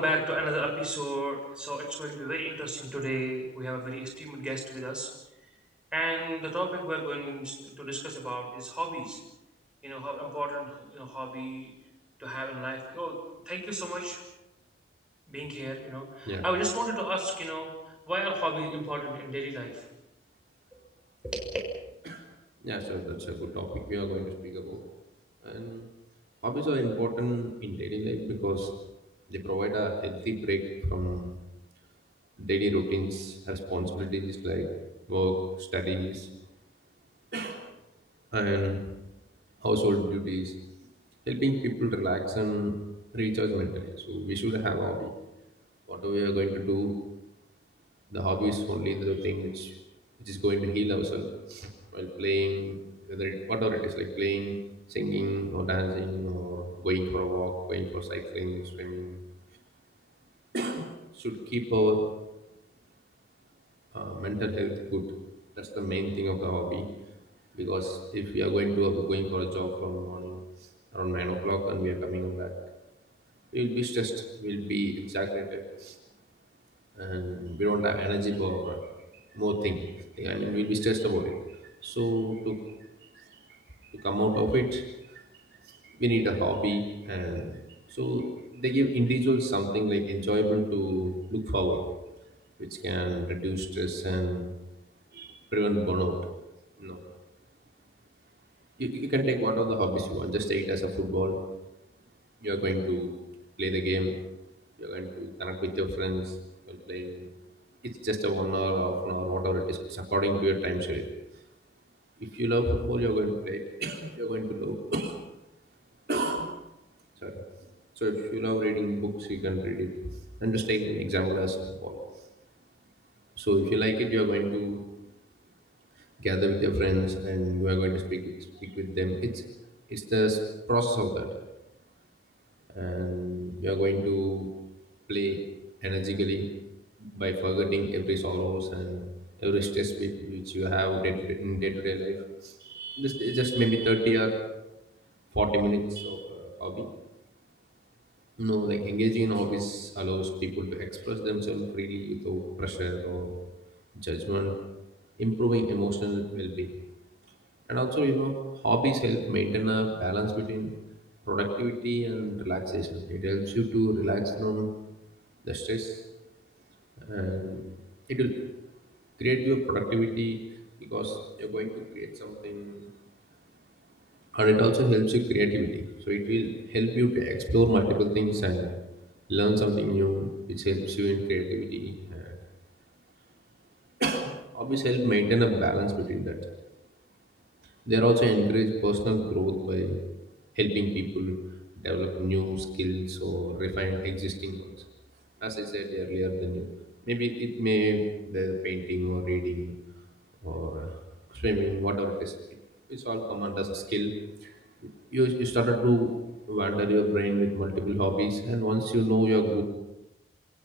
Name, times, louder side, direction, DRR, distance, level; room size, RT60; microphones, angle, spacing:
voice 1, 0.0-5.1 5.9-9.2 9.8-11.7 12.2-13.2 13.5-14.2 15.3-19.9 21.2-21.5, right 1 dB, 5° right, -1 dB, 7.4 m, -33 dB
voice 2, 22.6-24.8 25.4-25.9 26.4-28.7 29.3-31.3 32.4-34.7 35.1-36.3 37.3-37.6 38.3-38.8 39.6-40.5 41.3-42.7 43.1-45.1 45.9-46.9 48.1-49.7 50.2-52.8 53.1-54.6 54.9-59.2 60.5-62.0 63.9-65.0 65.6-66.9 67.5-70.4 70.9-72.5 73.5-76.0 77.0-78.8 79.3-79.9 80.2-81.4 81.8-82.6 83.9-85.2 85.7-87.6 87.9-88.3 88.5-91.8 92.7-94.5 95.1-96.2 96.8-97.0 98.8-101.4 102.4-103.1 103.6-104.1 104.8-106.4 106.7-107.3 108.0-111.1 112.3-115.2 116.1-116.5 117.2-117.4 118.0-119.9 120.4-122.0 123.4-124.8 126.2-129.4 129.9-130.4 130.7-131.3 132.7-134.5 135.1-135.4 135.8-136.5 137.1-139.1 139.4-142.2 142.4-144.4 145.3-146.9 148.4-153.3 154.0-154.5 155.2-156.7 157.7-160.7 161.3-164.7 165.4-166.0 167.0-167.8 168.1-168.3 169.2-170.4 170.8-172.8 174.3-178.7 179.3-182.3 184.0-186.4 187.9-190.0 190.6-191.4 191.8-194.7 195.4-196.7 197.0-199.7 200.4-200.9 201.3-202.4 202.9-204.1 204.4-204.5 205.1-206.1 206.5-209.6, right 1 dB, 70° right, 2 dB, 3.7 m, -28 dB
28.0 x 28.0 x 5.8 m, 0.95 s
head